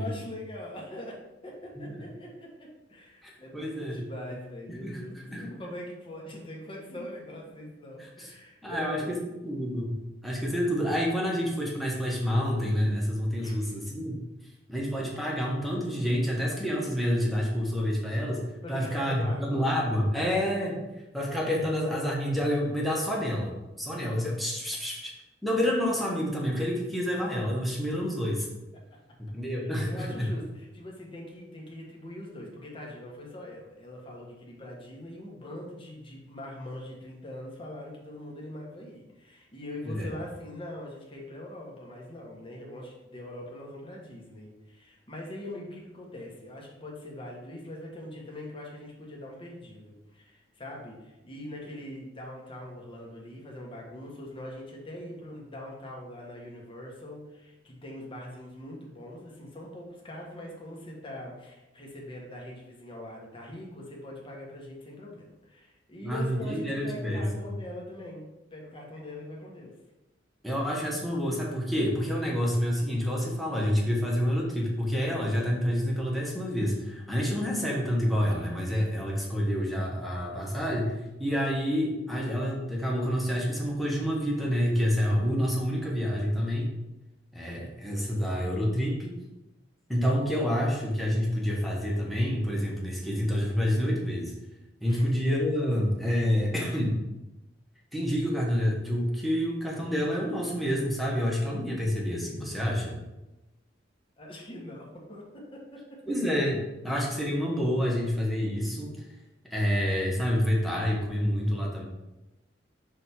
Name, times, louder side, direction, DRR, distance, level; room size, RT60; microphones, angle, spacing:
voice 1, 0.0-9.1 13.4-13.5 18.6-19.6 29.8-69.7 94.9-95.0 104.2-106.0, left 1 dB, 30° left, -2 dB, 1.3 m, -42 dB
voice 2, 3.2-4.0 4.7-5.0 5.3-5.5 8.0-8.3 8.6-9.2 9.4-14.2 14.7-18.4 18.7-20.8 21.1-25.1 25.4-28.5 29.2-30.3 39.9-40.1 66.0-67.2 70.4-86.7 87.3-89.2 89.9-94.3 94.8-97.0 97.9-103.0 106.1-109.0 109.5-111.8, equal, ahead, -4 dB, 1.2 m, -28 dB
6.2 x 3.5 x 4.3 m, 0.99 s
head